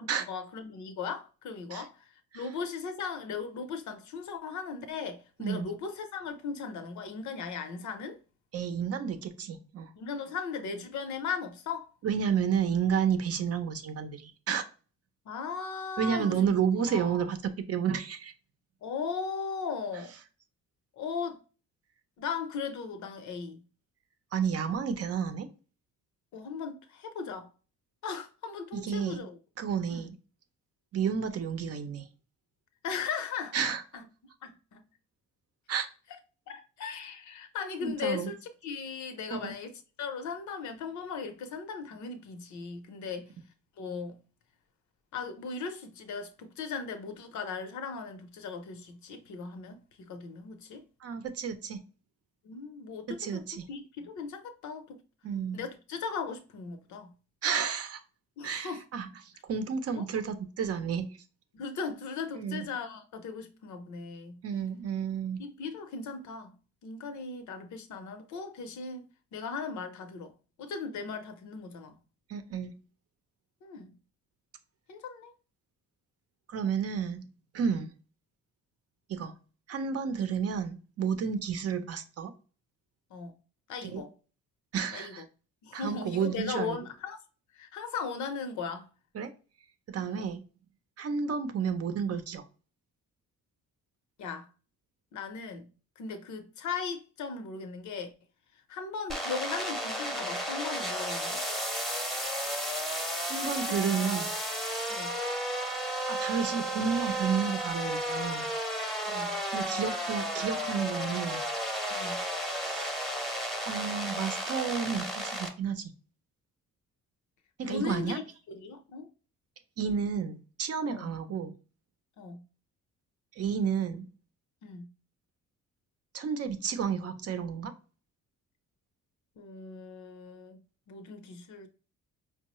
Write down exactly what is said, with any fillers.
어 그러면 이거야? 그럼 이거야? 로봇이 세상, 로- 로봇이 나한테 충성을 하는데, 내가 음. 로봇 세상을 통치한다는 거야? 인간이 아예 안 사는? 에이, 인간도 있겠지. 어. 인간도 사는데 내 주변에만 없어? 왜냐면은 인간이 배신을 한 거지, 인간들이. 아, 왜냐면 이거 너는 로봇의 영혼을 재밌다. 바쳤기 때문에. 어, 어, 난 그래도 난 A. 아니, 야망이 대단하네? 어, 한번 해보자. 한번 이게 통치해보자. 그거네. 응. 미움받을 용기가 있네. 아니, 근데 진짜로. 솔직히 내가 응. 만약에 진짜로 산다면, 평범하게 이렇게 산다면 당연히 B지. 근데 뭐, 아, 뭐 이럴 수 있지. 내가 독재자인데 모두가 나를 사랑하는 독재자가 될 수 있지. B가 하면, B가 되면, 그치? 아, 그치, 그치. 음, 뭐 어떻게 그치, 보면 그치. B, B도 괜찮겠다. 독, 음. 내가 독재자가 하고 싶은 건가 아, 공통점 보다. 둘 다 독재자네. 둘 다, 둘 다 음. 독재자가 되고 싶은가 보네. 음, 음. 비, 비도 괜찮다. 인간이 나를 배신 안 하고 대신 내가 하는 말 다 들어. 어쨌든 내 말 다 듣는 거잖아. 음, 음. 음, 괜찮네. 그러면은, 이거. 한 번 들으면 모든 기술 마스터. 어, 나 그리고 이거. 나 이거. 다음 거 이거 뭔지 내가 줄 원, 알고. 항, 항상 원하는 거야. 그래? 그 어. 다음에 한 번 보면 모든 걸 기억. 야, 나는 근데 그 차이점을 모르겠는 게 한 번 기억하는 기술도 맞고 한 번에 모르겠는데. 한 번 들으면, 어, 아, 다르지. 보는 거랑 듣는 게 다르니까. 어, 근데 기억해, 기억하는 거는, 어. 어, 마스터는 확실히 있긴 하지. 그러니까 이거 보는 게 아니야? 기술이요? 어? E는 시험에 어, 강하고, 어, A는 응. 천재 미치광이 과학자 이런 건가? 음, 모든 기술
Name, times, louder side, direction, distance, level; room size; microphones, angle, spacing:
voice 1, 0.0-8.2 10.0-11.9 15.3-16.5 16.9-17.2 18.8-20.2 20.9-21.4 22.2-23.6 26.3-27.5 28.0-29.4 29.9-30.1 32.8-34.1 34.4-34.8 36.1-36.2 36.5-38.3 38.6-43.3 43.8-44.2 45.1-50.9 52.4-53.4 53.7-55.0 55.5-57.1 58.4-58.8 59.9-60.1 61.5-64.4 65.4-66.6 66.8-69.0 69.3-70.3 70.6-72.0 73.6-73.9 74.9-75.3 83.1-83.3 83.7-84.1 84.9-85.2 85.6-87.2 87.5-88.9 90.0-90.3 94.2-94.5 95.1-98.1 98.7-101.4 103.7-103.8 104.9-105.2 109.1-109.4 111.9-112.2 117.7-119.1 120.9-121.1 122.2-122.5 124.6-124.9 129.4-130.6 130.9-131.7, left 5 dB, 70° left, 0.7 m, -38 dB
voice 2, 8.5-9.9 12.0-14.6 16.0-18.3 24.3-25.5 28.7-29.3 29.6-30.2 30.9-32.1 33.5-33.8 35.7-35.9 37.8-38.3 39.3-39.5 51.0-51.8 53.2-53.7 55.2-55.7 57.4-58.0 58.4-61.1 62.3-62.6 64.4-65.4 72.3-72.7 76.5-77.2 77.5-77.9 79.1-79.3 79.7-82.3 83.8-84.0 84.7-85.2 85.7-86.8 89.1-89.3 89.9-90.4 91.0-92.4 103.3-104.3 106.1-108.5 109.5-111.4 112.6-112.9 113.6-115.9 117.6-118.2 119.8-121.5 123.4-124.1 126.1-127.7, right 7 dB, 50° right, 0.6 m, -31 dB
sound 1, 99.1-115.5, equal, ahead, 0.7 m, -33 dB
4.5 x 2.0 x 3.0 m
cardioid pair, 90°, 30 cm